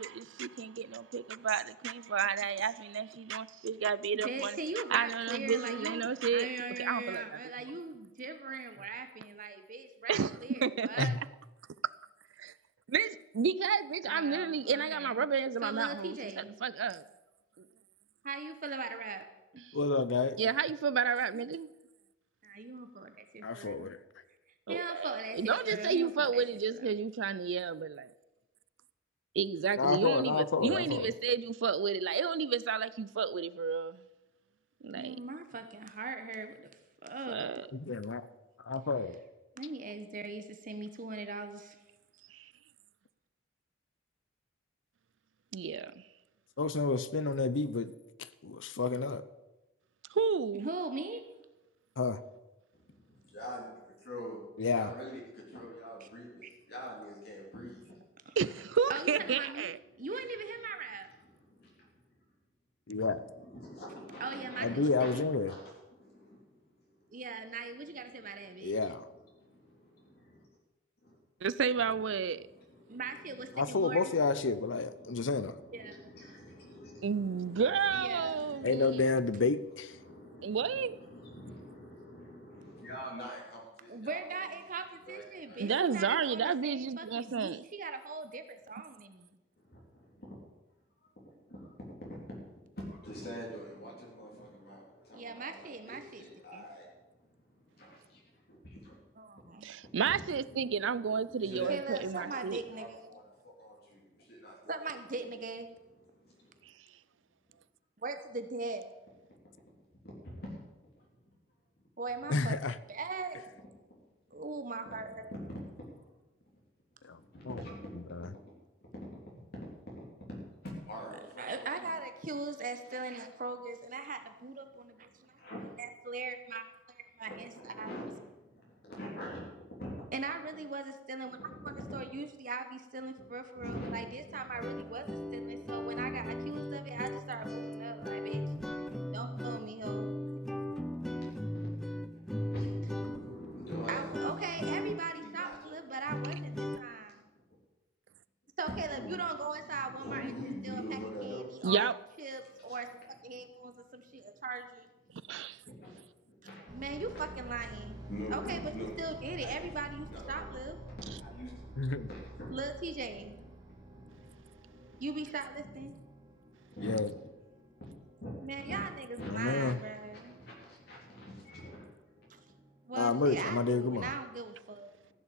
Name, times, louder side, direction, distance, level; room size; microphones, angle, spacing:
voice 1, 0.0-4.6 4.9-6.5 6.8-7.2 10.1-10.4 10.6-11.1 12.4-12.5 12.9-17.0 17.6-17.7 20.4-21.7 24.7-28.1 29.3-34.0 34.8-35.1 37.3-37.7 42.3-42.5 45.5-46.0 50.1-50.7 58.4-59.8 71.4-72.5 77.0-79.0 80.4-81.0 85.6-87.6 99.6-102.6 151.6-151.9 155.1-155.6, right 6 dB, 85° right, 0.5 m, -31 dB
voice 2, 4.1-6.0 6.3-11.2 14.1-15.2 15.6-16.5 18.2-19.3 19.5-19.7 22.4-23.9 24.7-26.4 26.8-27.0 34.9-37.5 39.6-41.8 50.6-51.2 56.4-56.5 58.3-58.4 58.9-59.7 60.0-61.1 64.2-65.3 67.1-68.7 72.9-74.1 75.7-76.0 77.9-78.4 83.9-89.3 95.1-96.2 96.5-96.6 99.2-99.7 101.7-103.1 104.7-105.7 108.0-108.9 112.0-112.6 112.9-113.4 114.3-115.3 121.4-125.4 125.8-127.5 127.8-127.9 130.1-131.4 131.6-138.4 139.1-140.1 143.9-147.3 148.6-150.3 150.6-151.9 152.2-154.9 156.7-158.0 158.3-158.7 159.0-160.8 162.5-163.3 165.0-165.9 168.4-170.4 172.3-172.4 172.8-174.9, right 4 dB, 45° right, 1.0 m, -40 dB
voice 3, 19.7-20.4 23.4-24.0 29.8-31.1 37.7-38.3 38.7-39.2 46.6-47.9 48.4-49.2 52.0-52.2 54.6-54.9 62.9-63.2 64.6-65.5 68.6-69.1 73.6-75.5 78.6-79.9 112.3-112.7 117.1-117.2 161.8-162.1 166.8-167.1 169.3-169.8 173.0-174.1, left 4 dB, 85° left, 0.7 m, -30 dB
voice 4, 52.7-54.4 54.7-58.3 58.9-59.0 60.0-60.1 61.0-62.3 63.0-67.2 67.8-70.5 71.0-71.2 71.7-84.4 84.7-86.1 89.6-90.4 90.9-92.4 92.7-99.0 100.1-104.7 105.2-105.4 106.0-106.6 110.2-111.4 115.1-116.2 117.1-117.9 119.1-119.2 119.6-119.7 120.2-120.3 120.6-121.9 122.8-123.2 125.1-125.6 127.2-130.0 133.6-134.6 136.1-136.2 140.8-140.9 141.5-141.7 142.1-144.0 144.3-145.7 146.8-147.2 147.5-147.6 148.9-149.2 149.6-151.6 152.4-152.8 153.3-154.3 155.1-156.7 157.1-157.5 157.8-158.9 159.4-160.5 160.9-162.5 163.4-163.5 163.9-164.0 165.7-165.8 166.7-167.2 167.8-167.9 168.2-168.8 169.2-171.9, equal, 55° left, 3.5 m, -47 dB
sound 1, 134.5-146.8, left 1 dB, ahead, 0.7 m, -38 dB
sound 2, 156.7-173.3, right 1 dB, 20° right, 2.4 m, -51 dB
15.0 x 7.1 x 8.6 m
head